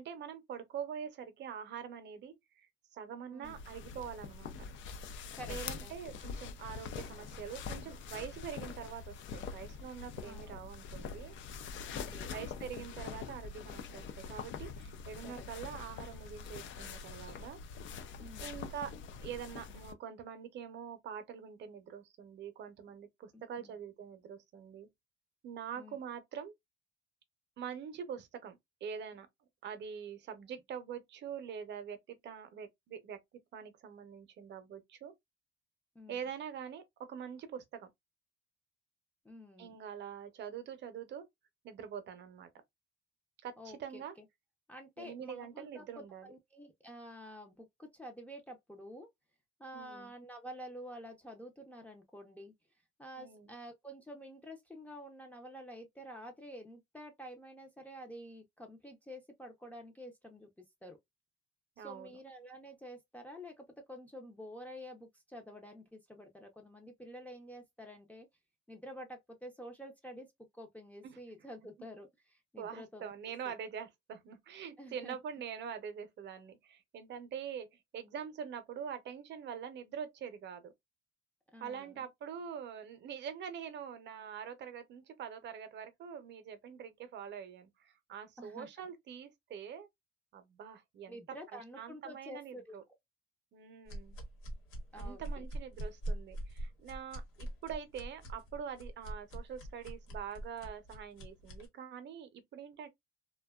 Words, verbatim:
అంటే మనం పడుకోబోయేసరికి ఆహారం అనేది సగమన్నా హ్మ్. అరిగిపోవాలనమాట. కరెక్ట్. లేదంటే కొంచెం ఆరోగ్య సమస్యలు కొంచెం వయసు పెరిగిన తర్వాతొస్తాయి. వయసులో ఉన్నప్పుడు ఏమి అవును. రావనుకోండి. వయసు పెరిగిన తర్వాత ఆరోగ్య సమస్యలొస్తాయి. కాబట్టి ఏడున్నర కరెక్ట్. కల్లా ఆహారం ముగించేసుకున్న తర్వాత హ్మ్. ఇంకా ఏదన్నా ఆహ్, కొంతమందికేమో పాటలు వింటే నిద్రొస్తుంది. కొంతమందికి పుస్తకాలు హ్మ్. చదివితే నిద్రొస్తుంది. నాకు హ్మ్. మాత్రం మంచి పుస్తకం ఏదైనా. అది సబ్జెక్ట్ అవ్వచ్చు, లేదా వ్యక్తిత వ్యక్తి వ్యక్తిత్వానికి సంబంధించిందవ్వచ్చు. హ్మ్. ఏదైనా గానీ ఒక మంచి పుస్తకం. హ్మ్. ఇంగ అలా చదువుతూ, చదువుతూ నిద్రపోతాననమాట. ఓకే. ఖచ్చితంగా ఓకే. అంటే ఎనిమిది గంటలు మామూలుగా నిద్రుండాలి. కొంతమంది ఆహ్, బుక్ చదివేటప్పుడు హ్మ్. ఆహ్, నవలలు అలా చదువుతున్నారనుకోండి. ఆహ్, స్ హ్మ్. ఆహ్, కొంచెం ఇంట్రెస్టింగ్‌గా ఉన్న నవలలైతే రాత్రి ఎంత టైమైనా సరే అది కంప్లీట్ చేసి పడుకోవడానికే ఇష్టం చూపిస్తారు. సో, అవును. మీరు అలానే చేస్తారా? లేకపోతే కొంచెం బోర్ అయ్యే బుక్స్ చదవడానికి ఇష్టపడతారా? కొంతమంది పిల్లలేం జేస్తారంటే, నిద్ర పట్టకపోతే సోషల్ స్టడీస్ బుక్ ఓపెన్ జేసి చదువుతారు. నిద్ర వాస్తవం. నేను తొందరొస్తది. అదే చేస్తాను. చిన్నప్పుడు నేను అదే చేసేదాన్ని. ఏంటంటే ఎగ్జామ్స్ ఉన్నప్పుడు ఆ టెన్షన్ వల్ల నిద్రొచ్చేది కాదు. ఆ! అలాంటప్పుడు నిజంగా నేను నా ఆరో తరగతి నుంచి పదో తరగతి వరకు మీరు చెప్పిన ట్రిక్కే ఫాలో అయ్యాను. ఆ సోషల్ తీస్తే అబ్బా! ఎంత నిద్ర తన్నుకుంటూ ప్రశాంతమైన వచ్చేస్తది. నిద్రో. హ్మ్. అంత ఓకే. మంచి నిద్రొస్తుంది. నా ఇప్పుడైతే అప్పుడు అది ఆహ్, సోషల్ స్టడీస్ బాగా సహాయం చేసింది. కానీ ఇప్పుడేంటంటే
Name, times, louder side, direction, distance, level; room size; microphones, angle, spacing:
voice 1, 0.0-4.5 5.4-11.3 12.3-17.6 18.4-18.9 19.2-24.9 25.4-26.5 27.6-29.3 29.6-33.2 33.5-35.1 36.1-37.9 39.6-41.2 41.6-42.5 43.4-44.1 45.0-46.3 49.7-50.1 53.2-53.5 61.8-62.1 71.0-71.2 72.6-80.7 81.6-89.9 90.3-91.2 91.5-92.8 93.5-94.2 95.0-102.9, right 8 dB, 55° right, 0.6 m, -44 dB
sound 1, 3.4-19.9, left 6 dB, 65° left, 0.5 m, -44 dB
voice 2, 5.4-6.0 10.2-10.5 11.9-12.3 12.8-13.1 15.2-15.5 18.2-18.5 23.3-23.8 25.8-26.0 36.0-36.3 39.2-39.8 43.6-43.8 44.2-44.3 44.7-49.1 49.6-52.5 53.0-60.5 60.8-61.0 61.8-68.3 68.7-70.3 70.5-73.1 74.8-75.2 81.5-82.1 88.4-88.7 91.1-92.8 94.9-95.4, equal, 5° left, 0.5 m, -49 dB
sound 2, 93.9-101.7, right 1 dB, 85° left, 1.1 m, -42 dB
2.5 x 2.2 x 2.2 m
cardioid pair, 125°, 21 cm